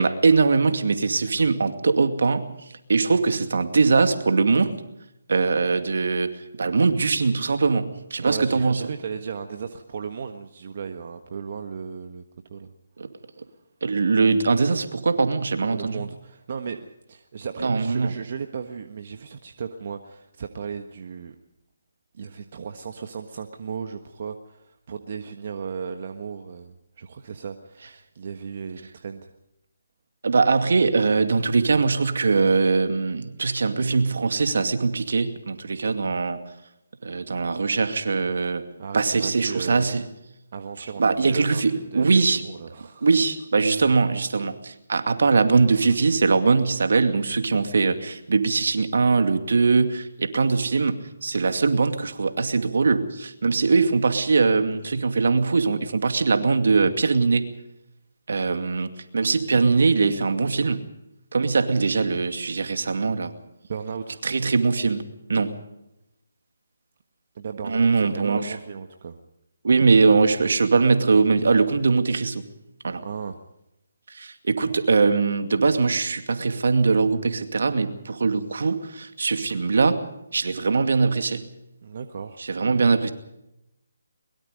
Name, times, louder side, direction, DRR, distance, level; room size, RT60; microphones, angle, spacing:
voice 1, 0.0-2.5 2.9-4.8 5.3-6.3 6.6-8.9 13.0-13.1 13.8-16.0 17.6-18.1 30.2-36.4 37.0-38.6 38.9-40.0 41.0-42.4 43.0-57.5 58.3-60.9 61.3-63.3 64.2-65.5 67.6-68.6 69.6-72.4 72.8-73.0 74.1-80.0 80.3-81.5 82.4-83.1, right 4 dB, 70° right, 8 dB, 2.4 m, -21 dB
voice 2, 8.2-12.2 12.5-12.7 15.7-21.3 22.1-29.3 38.8-39.9 40.5-43.1 63.7-64.2 67.3-69.2 73.0-73.4 81.8-82.4, right 6 dB, 50° right, 6 dB, 1.4 m, -35 dB
22.5 x 22.0 x 5.3 m, 0.88 s
figure-of-eight pair, 155°, 0 cm